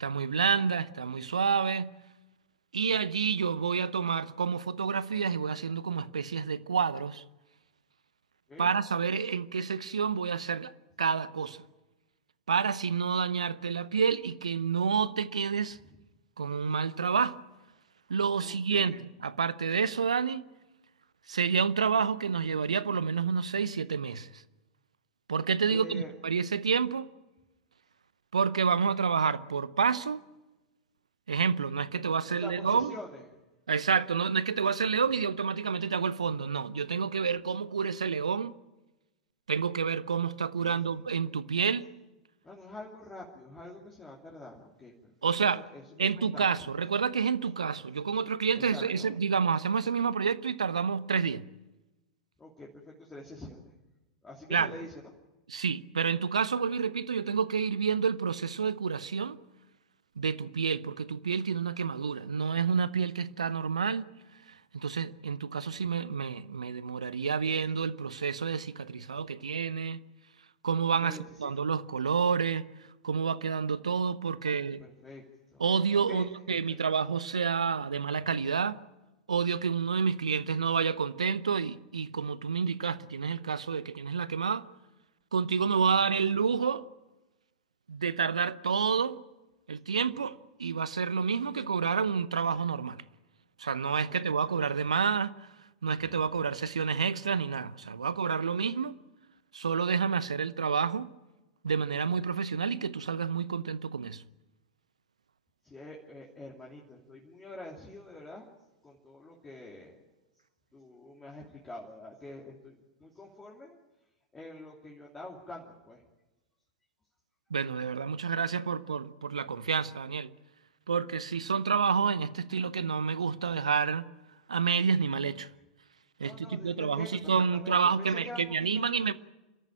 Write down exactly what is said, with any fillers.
está muy blanda, está muy suave. Y allí yo voy a tomar como fotografías y voy haciendo como especies de cuadros para saber en qué sección voy a hacer cada cosa. Para así no dañarte la piel y que no te quedes con un mal trabajo. Lo siguiente, aparte de eso, Dani, sería un trabajo que nos llevaría por lo menos unos seis, siete meses. ¿Por qué te digo que nos llevaría ese tiempo? Porque vamos a trabajar por paso. Ejemplo, no es que te voy a hacer león. Exacto, no, no es que te voy a hacer león y automáticamente te hago el fondo. No, yo tengo que ver cómo cura ese león. Tengo que ver cómo está curando en tu piel. Bueno, es algo rápido, es algo que se va a tardar. Okay, o sea, eso, eso en tu caso, recuerda que es en tu caso. Yo con otros clientes, ese, ese, digamos, hacemos ese mismo proyecto y tardamos tres días. Ok, perfecto, tres sesiones. Así que claro. Se le dice, ¿no? Sí, pero en tu caso, vuelvo y repito, yo tengo que ir viendo el proceso de curación de tu piel, porque tu piel tiene una quemadura, no es una piel que está normal. Entonces, en tu caso sí me, me, me demoraría viendo el proceso de cicatrizado que tiene, cómo van acentuando los colores, cómo va quedando todo, porque perfecto. Odio, odio que mi trabajo sea de mala calidad, odio que uno de mis clientes no vaya contento y, y como tú me indicaste, tienes el caso de que tienes la quemada, contigo me voy a dar el lujo de tardar todo el tiempo y va a ser lo mismo que cobrar un trabajo normal. O sea, no es que te voy a cobrar de más, no es que te voy a cobrar sesiones extras ni nada. O sea, voy a cobrar lo mismo, solo déjame hacer el trabajo de manera muy profesional y que tú salgas muy contento con eso. Sí, eh, hermanito, estoy muy agradecido de verdad con todo lo que tú me has explicado, ¿verdad? Que estoy muy conforme en lo que yo andaba buscando, pues. Bueno, de verdad, muchas gracias por, por, por la confianza, Daniel. Porque si son trabajos en este estilo que no me gusta dejar a medias ni mal hecho. Este no, no, tipo de trabajos sí son trabajos que me, que me animan y me,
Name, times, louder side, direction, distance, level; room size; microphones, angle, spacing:
voice 1, 0.0-1.9 2.7-7.2 8.6-10.7 11.0-11.6 12.5-15.8 16.4-17.4 18.1-20.4 21.3-24.3 25.3-27.1 28.3-30.2 31.3-33.0 33.7-38.5 39.5-41.9 45.2-45.6 46.0-51.4 54.5-54.7 55.5-59.4 60.2-64.1 64.7-70.0 70.6-72.7 73.0-74.8 75.6-78.8 79.3-84.6 85.3-86.8 87.9-89.2 89.7-93.0 93.6-95.5 95.8-99.0 99.5-101.1 101.6-104.2 117.5-120.3 120.9-124.0 124.5-125.5 126.2-129.1, right 6 dB, 75° right, 0.8 m, -29 dB
voice 2, 18.4-19.0 25.7-26.1 32.3-33.3 40.6-40.9 42.4-45.3 45.6-46.7 48.5-49.1 52.4-53.7 54.2-55.1 71.0-71.5 74.4-74.7 75.0-75.2 75.5-75.6 76.1-76.8 85.9-86.0 93.9-94.2 94.5-94.7 105.6-108.5 108.8-110.0 110.7-113.8 114.3-116.0 126.2-128.4 128.7-128.9, left 2 dB, 15° left, 2.8 m, -46 dB
29.5 x 13.0 x 8.9 m
figure-of-eight pair, 90°, 4 cm